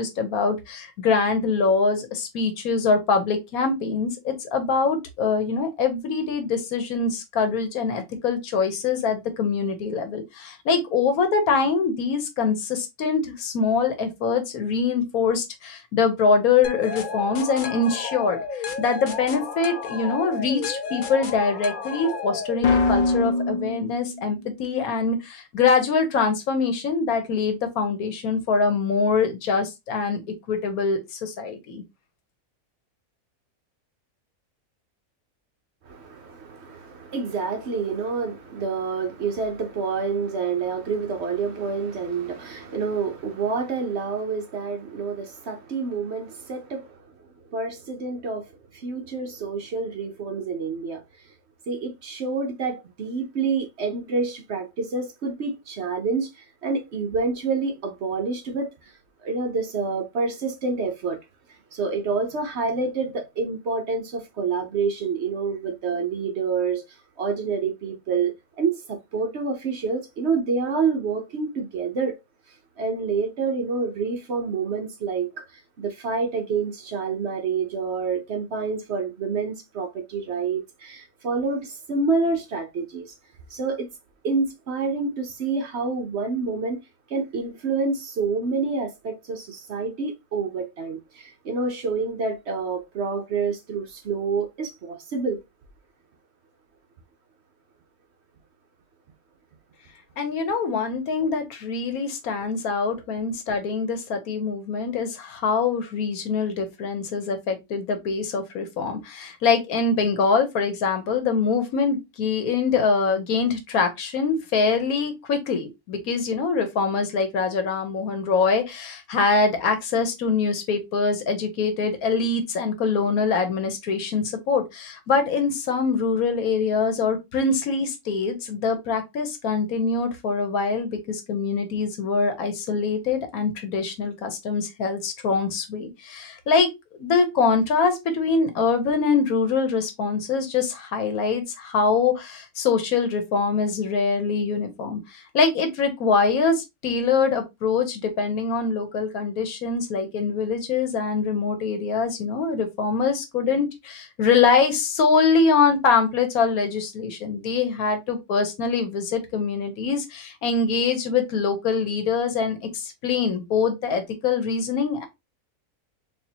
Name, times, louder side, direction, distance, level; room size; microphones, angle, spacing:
voice 1, 0.0-30.2 30.5-31.8 100.2-136.7 137.0-165.1, left 5 dB, 80° left, 1.3 m, -24 dB
sound 1, 16.6-24.4, left 3 dB, 55° left, 0.5 m, -28 dB
voice 2, 35.9-47.0 47.5-51.0 51.7-58.9 59.2-61.2 61.7-72.2 72.8-83.1 83.5-83.9 84.2-86.8 87.1-95.4, right 4 dB, 60° right, 0.8 m, -28 dB
4.3 x 2.8 x 2.7 m
omnidirectional pair, 1.5 m